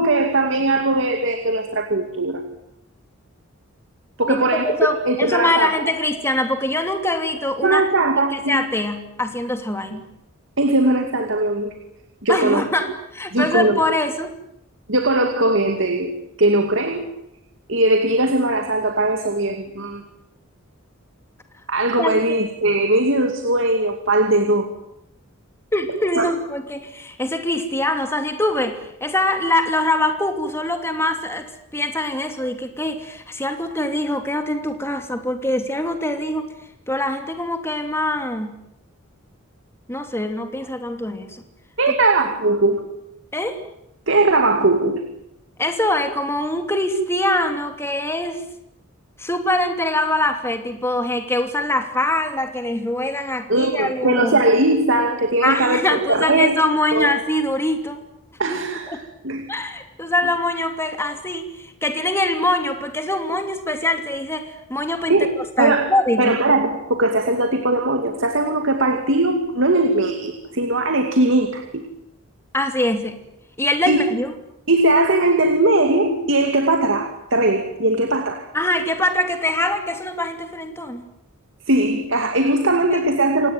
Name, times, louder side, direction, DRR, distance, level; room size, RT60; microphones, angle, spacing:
voice 1, 0.0-2.4 4.2-5.7 7.6-8.6 10.6-11.7 12.2-12.6 13.3-14.0 14.9-16.1 16.4-17.1 17.7-20.0 21.7-24.7 26.1-26.3 41.8-42.8 44.1-45.0 53.5-56.6 56.9-57.1 58.4-59.0 59.2-59.4 65.1-65.3 65.6-65.9 66.2-71.9 73.9-74.0 74.7-78.5 81.7-83.5, right 2 dB, 60° right, 6 dB, 2.4 m, -19 dB
voice 2, 4.3-7.8 8.3-10.1 12.3-14.3 22.0-22.4 25.7-36.5 36.9-38.6 39.9-41.4 43.3-43.6 45.6-48.4 49.2-54.4 55.4-58.0 58.5-58.6 58.9-59.0 59.5-65.2 65.6-66.4 72.5-73.2 73.6-74.3 78.5-81.0 82.9-83.0, left 1 dB, 10° left, 6 dB, 2.9 m, -23 dB
28.0 x 18.5 x 9.3 m, 0.81 s
head